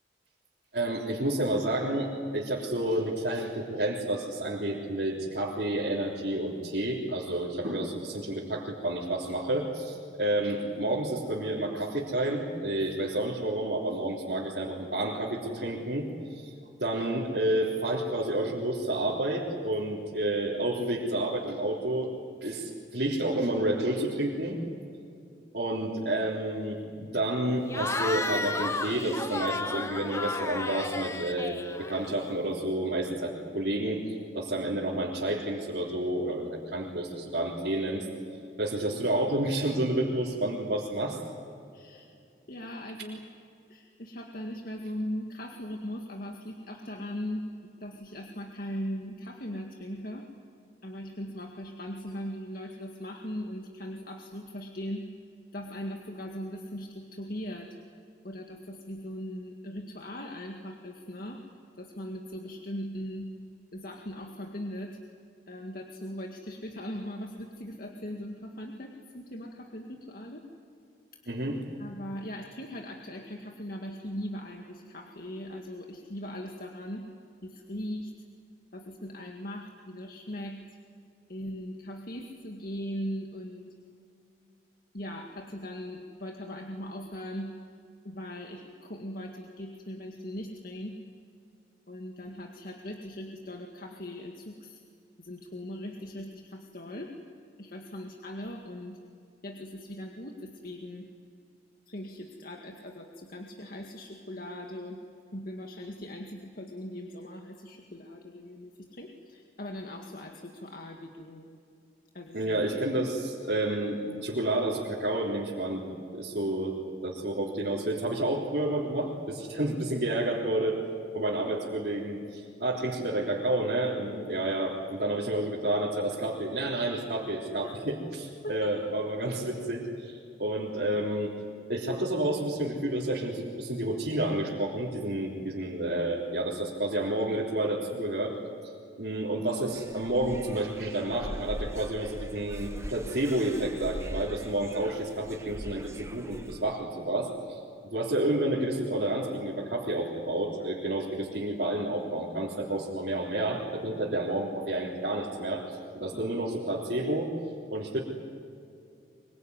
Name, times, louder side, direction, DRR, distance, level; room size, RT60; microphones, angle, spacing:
voice 1, 0.7-2.1 2.3-16.5 16.8-22.1 22.4-24.6 25.5-34.0 34.3-38.0 38.6-41.2 71.3-71.6 112.3-115.8 116.1-120.8 121.1-131.3 131.7-138.4 139.0-147.6 147.9-157.3 157.7-158.0, right 1 dB, 60° right, -6 dB, 3.7 m, -30 dB
Cheering / Crowd, 27.7-32.3, left 3 dB, 15° left, 0.9 m, -33 dB
voice 2, 41.7-42.1 42.5-43.2 43.7-47.5 47.8-50.3 50.8-55.1 55.5-57.8 58.2-61.5 61.8-63.3 63.7-65.0 65.5-70.4 71.2-71.4 71.8-77.1 77.4-78.1 78.7-80.6 81.3-83.7 84.9-87.6 88.0-90.9 91.9-94.8 95.2-97.1 97.6-99.0 99.4-101.1 101.9-105.0 105.3-111.6 112.1-112.6 127.6-127.8 128.4-128.9 156.1-156.2, equal, 55° left, 2 dB, 2.0 m, -39 dB
sound 1, 139.5-146.7, right 1 dB, 15° right, 1.1 m, -41 dB
24.0 x 23.0 x 9.8 m, 2.4 s
head